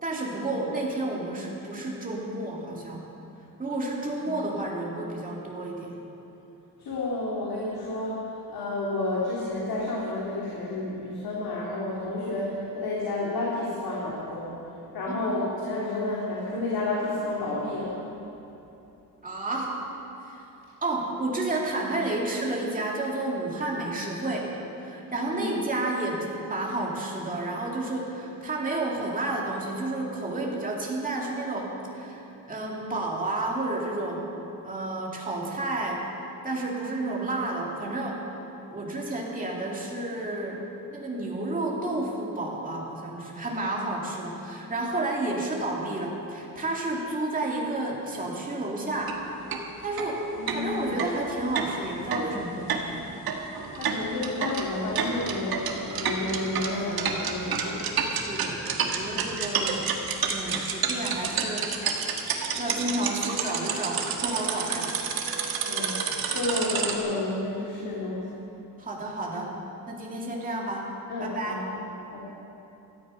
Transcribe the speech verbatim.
但是不过那天我们是不是周末？好像，如果是周末的话，人会比较多一点。就我跟你说，呃，我之前在上学那个时是语分嘛，然后我同学他在一家拉蒂斯邦打工，然后前两天问他，他说那家拉蒂斯邦倒闭了。啊？哦，我之前坦佩雷吃了一家叫做武汉美食汇，然后那家也蛮好吃的，然后就是它没有很辣的东西，就是口味比较清淡，是那种，呃，煲啊或者这种呃炒菜，但是不是那种辣的。反正我之前点的是那个牛肉豆腐煲吧，好像是，还蛮好吃的。然后后来也是倒闭了，它是租在一个小区楼下，但是反正我觉得还挺好吃，也不知道为什么。好的，好的，那今天先这样吧，拜拜。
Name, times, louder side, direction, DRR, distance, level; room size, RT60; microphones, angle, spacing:
voice 1, 0.0-3.0 3.6-6.0 15.1-15.3 19.2-19.8 20.3-20.4 20.8-24.5 24.8-34.2 34.6-36.1 36.4-38.2 38.7-49.2 49.8-53.1 58.1-59.9 60.3-62.0 62.6-64.9 68.8-69.6 69.9-71.6, right 2 dB, 20° right, -2 dB, 2.4 m, -31 dB
voice 2, 6.8-14.5 14.9-18.0 25.3-25.6 50.4-51.0 53.8-58.0 65.6-68.3 71.1-72.3, left 2 dB, 85° left, -5 dB, 2.8 m, -31 dB
sound 1, 49.0-49.1 49.5-49.6 50.0-50.1 50.5-67.0, right 6 dB, 80° right, 1.6 m, -29 dB
16.5 x 13.5 x 5.6 m, 3.0 s
wide cardioid pair, 160°, 36 cm